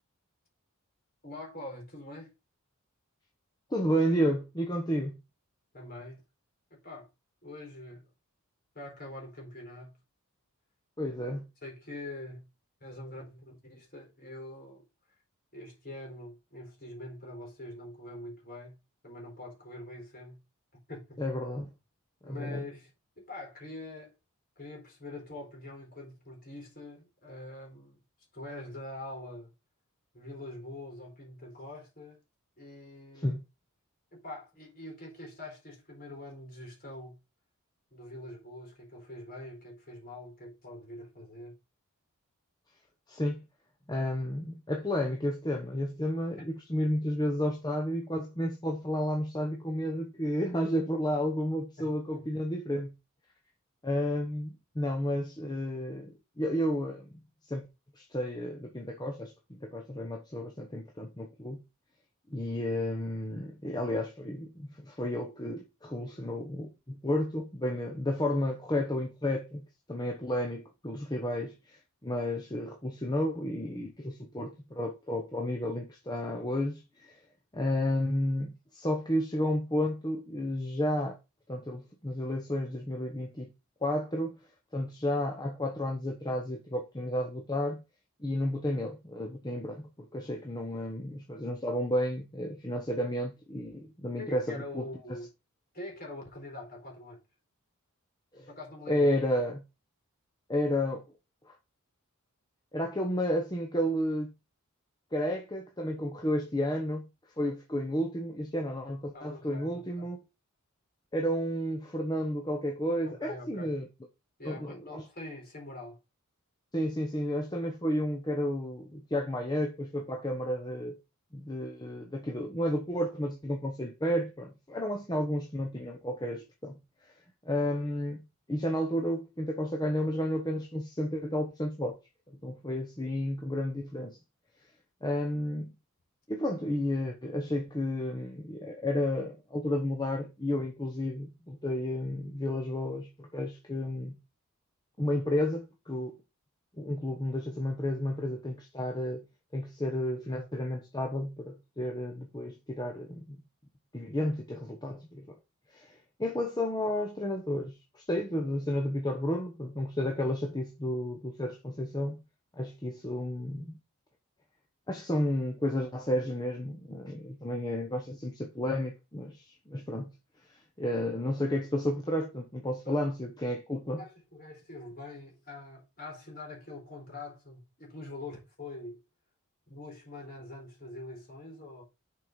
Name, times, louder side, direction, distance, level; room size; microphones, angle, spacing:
voice 1, 1.2-2.3 5.7-6.2 6.8-7.1 7.4-8.0 8.7-9.9 11.6-12.4 12.8-14.8 15.5-18.7 19.0-20.4 20.9-21.2 22.2-22.9 23.2-24.1 24.6-28.0 28.3-29.5 30.1-32.2 32.6-33.4 34.1-37.2 37.9-41.5 51.8-51.9 52.1-52.2 94.2-95.3 95.7-97.2 98.3-99.0 109.1-110.0 113.0-113.7 114.4-116.0 125.1-125.2 172.8-173.0 173.8-179.0 179.7-181.8, left 2 dB, 40° left, 4.1 m, -44 dB
voice 2, 3.7-5.1 11.0-11.4 21.2-21.7 22.3-22.7 33.2-33.4 43.1-43.4 43.9-52.9 53.8-57.1 57.4-57.7 57.9-61.6 62.3-77.2 77.5-81.2 81.5-83.5 83.8-84.4 84.7-87.8 88.2-95.2 98.4-98.5 98.9-99.6 100.5-101.0 101.5-101.6 102.7-104.3 105.1-107.1 107.4-110.2 111.1-113.9 114.5-115.0 116.7-121.0 121.3-127.1 127.4-132.0 132.4-134.2 135.0-135.7 136.3-144.2 145.0-146.1 146.8-149.2 149.5-153.4 153.9-155.4 155.7-162.2 162.6-163.8 164.9-170.1 170.5-174.0, left 1 dB, 20° left, 1.0 m, -32 dB
6.7 x 4.7 x 5.2 m
head